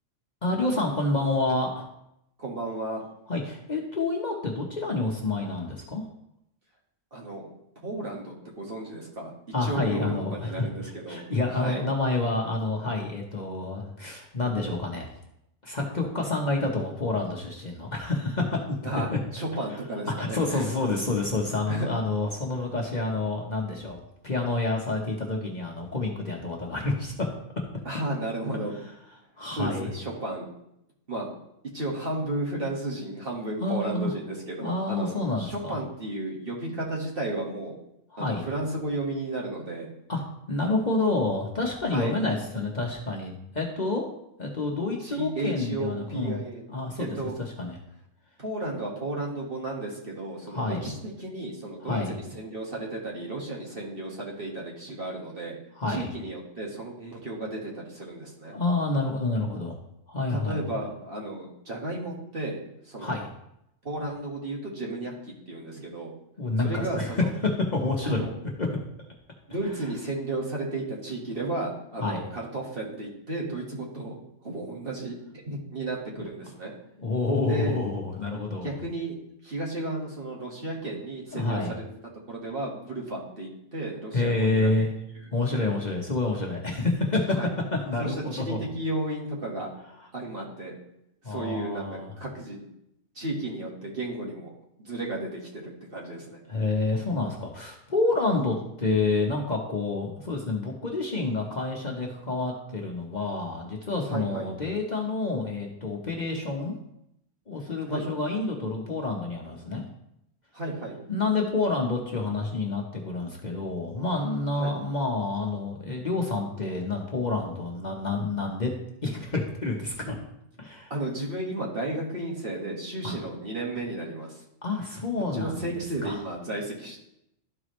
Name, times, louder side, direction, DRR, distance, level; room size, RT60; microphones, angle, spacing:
voice 1, 0.4-1.9 3.3-6.1 9.5-10.7 11.1-15.1 15.6-18.8 19.1-19.2 20.2-24.0 24.2-27.1 29.4-29.9 33.6-34.1 34.6-35.7 38.1-38.4 40.1-44.0 44.4-46.4 46.7-47.8 50.5-50.8 51.8-52.1 55.8-56.1 58.5-59.8 60.1-60.8 63.0-63.3 66.4-67.1 67.7-68.2 72.0-72.2 77.0-78.8 81.3-81.7 84.1-84.9 85.3-87.4 87.7-88.6 91.2-92.1 96.5-106.7 107.5-109.8 111.1-118.7 119.0-120.1 120.6-120.9 123.0-123.1 124.6-125.7 126.0-126.2, left 3 dB, 40° left, -1 dB, 1.0 m, -28 dB
voice 2, 2.4-3.0 7.1-7.5 7.8-9.3 9.6-11.2 11.5-11.8 18.8-20.7 21.7-21.9 27.9-28.8 29.5-30.5 31.1-31.3 31.7-37.8 38.2-39.9 41.9-42.2 45.0-46.7 47.0-47.4 48.4-55.6 55.9-58.5 60.3-63.2 63.8-66.1 66.6-67.3 68.0-68.3 69.5-75.2 75.5-76.7 77.4-77.8 78.6-79.2 79.4-81.8 82.3-84.7 85.2-85.3 87.3-87.5 88.0-89.7 90.1-90.7 91.2-92.6 93.2-94.5 94.8-96.4 104.1-104.5 107.9-108.1 110.5-111.0 114.6-114.7 120.0-120.1 120.9-124.4 125.3-127.0, right 2 dB, 50° right, -3 dB, 1.9 m, -33 dB
13.0 x 4.8 x 3.1 m, 0.79 s
omnidirectional pair, 1.3 m